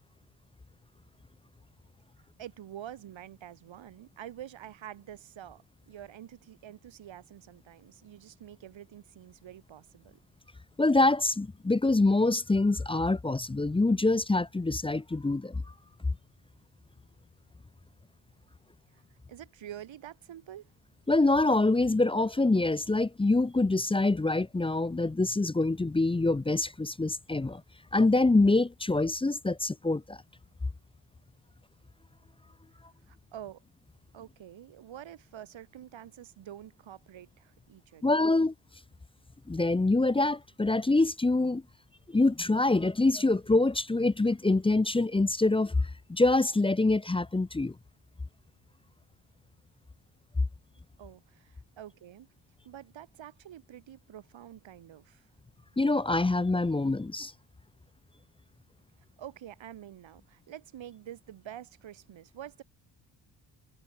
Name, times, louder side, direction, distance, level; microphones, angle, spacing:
voice 1, 2.4-10.2 18.9-19.0 19.3-20.7 33.0-33.6 34.1-38.2 51.0-52.3 52.6-55.3 59.2-62.6, right 11 dB, 75° right, 4.2 m, -47 dB
voice 2, 10.8-15.6 21.1-27.6 27.9-30.2 38.0-38.5 39.5-41.6 42.1-47.8 55.8-57.3, left 2 dB, 10° left, 0.6 m, -25 dB
cardioid pair, 135°, 46 cm